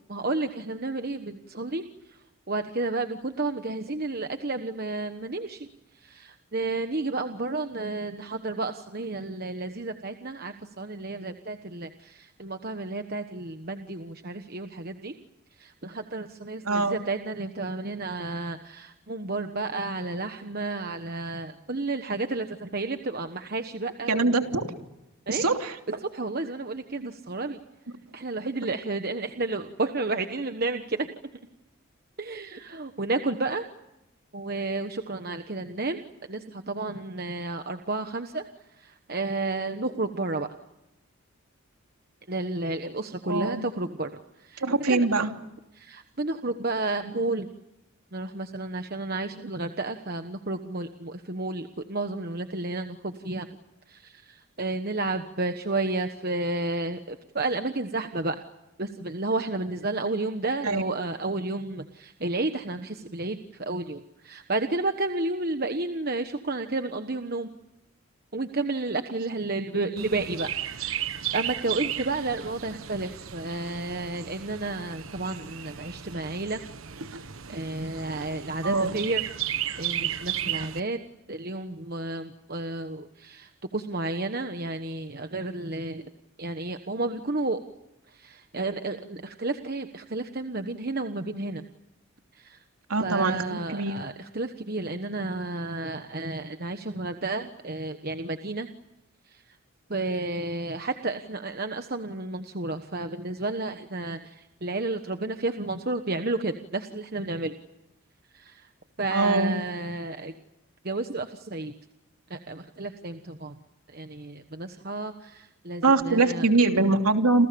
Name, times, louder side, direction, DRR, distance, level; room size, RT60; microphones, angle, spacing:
voice 1, 0.1-5.7 5.9-15.1 15.6-24.4 25.3-25.4 25.9-27.6 28.1-31.1 32.2-33.6 34.3-40.5 42.3-45.0 45.7-47.5 48.1-53.5 53.9-58.4 58.8-67.5 68.3-71.1 71.3-76.6 77.0-79.3 79.8-81.0 81.3-86.1 86.4-87.6 88.1-91.6 92.3-92.6 93.0-98.7 99.3-99.6 99.9-107.5 108.3-108.7 109.0-110.3 110.8-111.7 112.3-113.6 113.9-116.5, right 2 dB, 45° right, 7 dB, 1.2 m, -31 dB
voice 2, 16.7-17.0 24.1-24.6 25.3-25.7 43.3-43.6 44.6-45.3 60.6-60.8 78.6-78.9 92.9-93.9 109.1-109.5 115.8-117.5, right 3 dB, 90° right, 4 dB, 3.1 m, -23 dB
Chirp tweet, 70.0-80.8, right 10 dB, 65° right, 1.2 m, -34 dB
29.5 x 27.5 x 6.9 m, 0.91 s
head